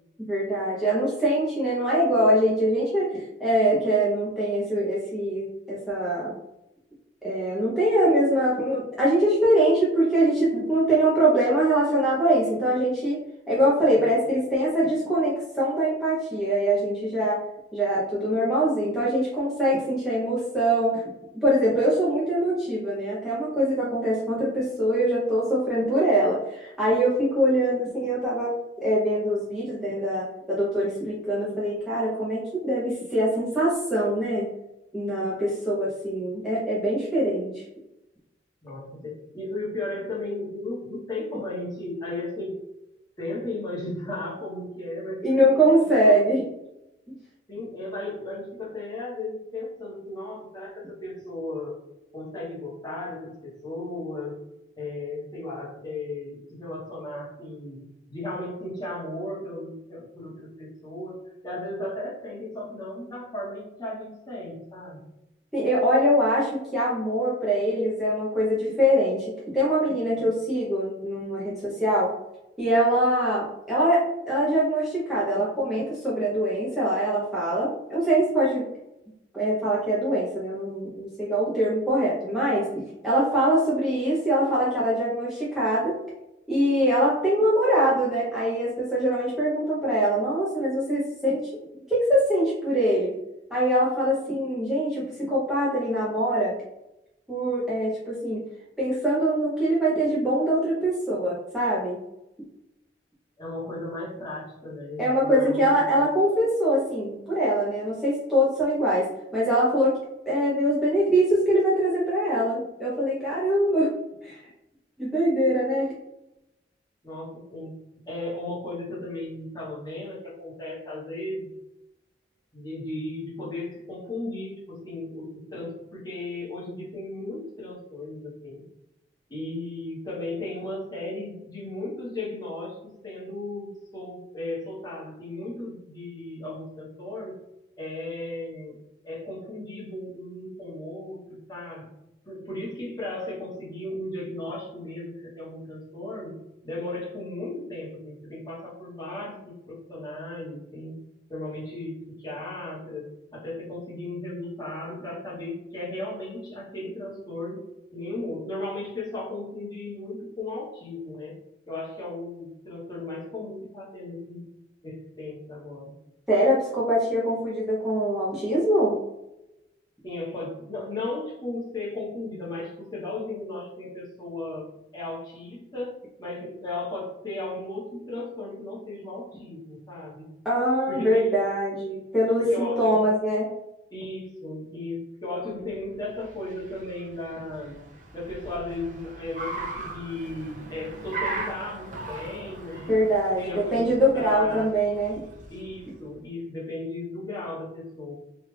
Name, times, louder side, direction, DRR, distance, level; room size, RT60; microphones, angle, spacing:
voice 1, 0.2-6.3 7.2-13.2 13.5-17.4 17.7-21.0 21.3-34.5 34.9-37.6 45.2-46.5 65.5-72.1 72.6-78.6 79.3-85.9 86.5-91.4 91.9-93.1 93.5-96.6 97.3-98.4 98.8-102.0 105.0-110.0 110.3-113.9 114.2-114.4 115.0-115.9 166.3-169.0 180.4-183.5 192.9-195.2, right 1 dB, ahead, -9 dB, 0.6 m, -23 dB
voice 2, 38.6-42.6 43.2-46.4 47.5-51.7 52.1-54.4 54.8-65.1 70.1-70.3 103.4-106.1 117.0-117.8 118.1-121.5 122.5-128.6 129.3-137.4 137.8-138.8 139.0-141.9 142.2-146.3 146.6-151.0 151.3-157.7 157.9-161.4 161.7-164.4 164.8-165.9 170.0-174.7 174.9-180.3 180.9-181.3 182.4-183.0 183.9-187.8 188.1-192.9 193.4-194.7 195.5-198.1, left 2 dB, 20° left, -6 dB, 1.1 m, -35 dB
Car, 185.8-196.1, right 2 dB, 45° right, 0.5 m, -38 dB
3.2 x 2.4 x 3.1 m, 0.91 s
head